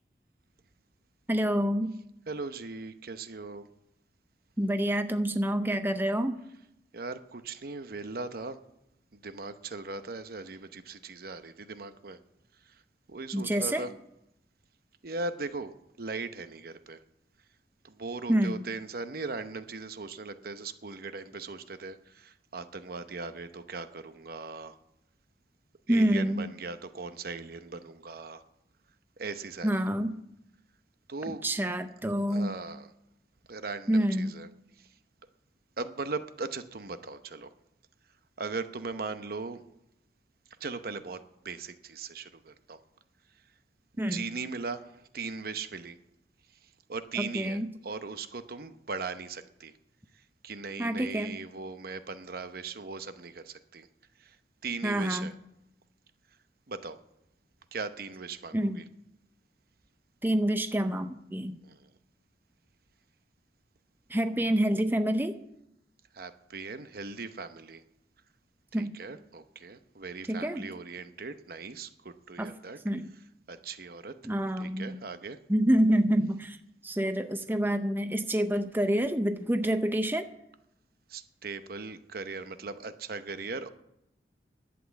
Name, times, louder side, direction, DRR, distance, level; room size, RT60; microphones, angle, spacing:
voice 1, 1.3-1.9 4.6-6.4 13.3-13.8 18.3-18.6 25.9-26.5 29.6-30.1 31.4-32.5 33.9-34.3 44.0-44.2 47.2-47.7 50.8-51.4 54.8-55.3 58.5-58.8 60.2-61.6 64.1-65.4 68.7-69.0 70.3-70.7 72.4-72.5 72.8-73.1 74.2-75.0 75.5-76.6 76.8-80.3, right 1 dB, 10° right, 8 dB, 0.6 m, -27 dB
voice 2, 2.3-3.7 6.9-8.6 9.2-12.2 12.7-12.8 13.1-13.9 15.0-15.7 16.0-17.0 17.8-24.8 25.9-28.4 29.2-29.8 31.1-31.4 32.3-32.9 33.5-34.5 35.8-37.5 38.4-39.6 40.6-42.8 44.1-46.0 46.9-49.7 50.4-53.9 54.2-54.4 54.6-55.3 56.7-57.0 57.7-58.8 61.6-61.8 66.1-67.8 68.7-72.8 73.5-74.1 74.6-75.4 81.1-83.7, right 4 dB, 55° right, 10 dB, 0.8 m, -39 dB
11.5 x 8.6 x 8.5 m, 0.82 s
head